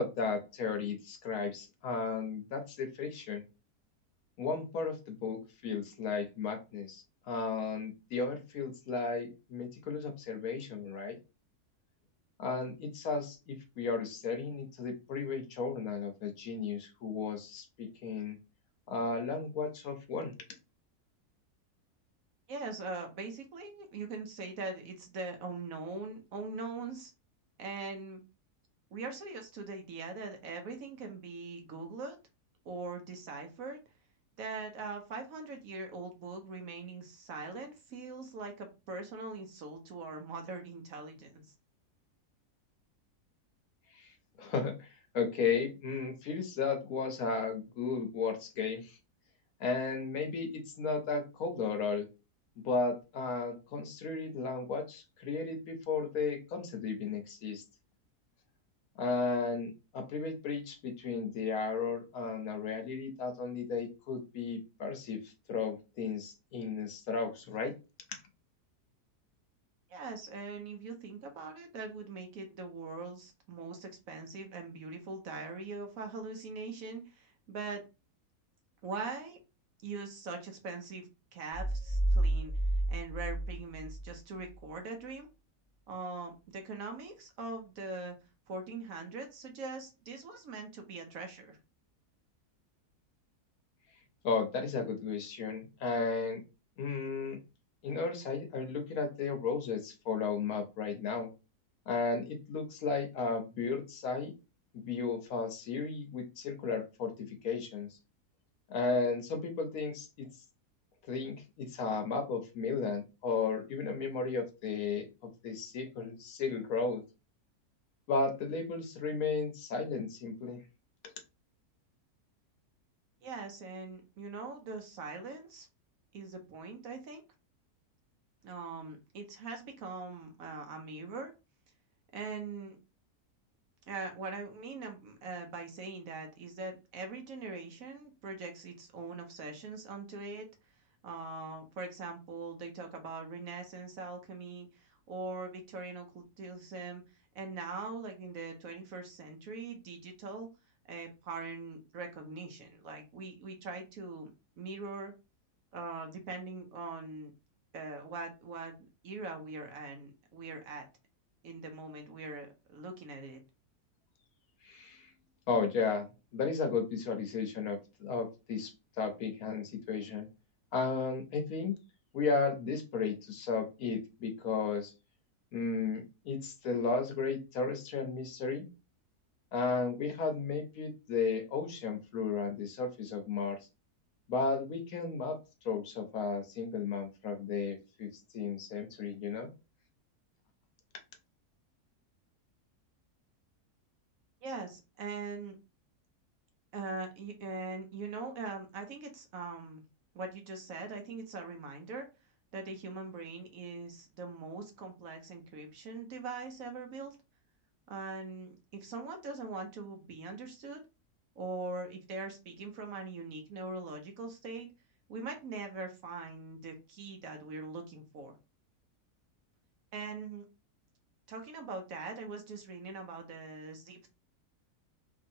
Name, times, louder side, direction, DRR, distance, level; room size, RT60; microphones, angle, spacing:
voice 1, 0.0-3.4 4.4-11.2 12.4-18.4 18.9-20.3 43.9-44.1 44.4-44.9 45.1-49.0 49.6-52.1 52.6-57.6 59.0-67.7 94.2-96.4 96.8-97.4 97.8-101.3 101.9-104.3 104.7-107.9 108.7-110.3 111.1-115.1 115.4-117.0 118.1-120.6 164.6-165.1 165.5-166.1 166.3-170.3 170.7-171.7 172.1-174.9 175.5-178.7 179.5-183.6 184.3-185.4 185.6-189.5, left 4 dB, 70° left, 5 dB, 1.1 m, -34 dB
voice 2, 22.5-27.1 27.6-28.2 28.9-32.2 32.7-33.8 34.4-41.4 69.9-77.8 78.8-79.4 79.8-82.5 82.9-85.3 85.9-88.2 88.5-91.6 123.2-125.7 126.1-127.2 128.4-131.3 132.1-132.8 133.9-140.5 141.0-147.0 147.3-150.5 150.9-154.3 154.6-155.1 155.7-157.3 157.7-160.9 161.4-163.4 194.4-195.6 196.7-199.8 200.1-202.1 202.5-207.2 207.9-210.8 211.4-214.7 215.1-218.4 219.9-220.4 221.3-224.1, right 3 dB, 65° right, 5 dB, 1.0 m, -42 dB
sound 1, 81.5-84.2, right 1 dB, 20° right, 1.1 m, -31 dB
2.9 x 2.6 x 2.6 m, 0.28 s
omnidirectional pair, 1.7 m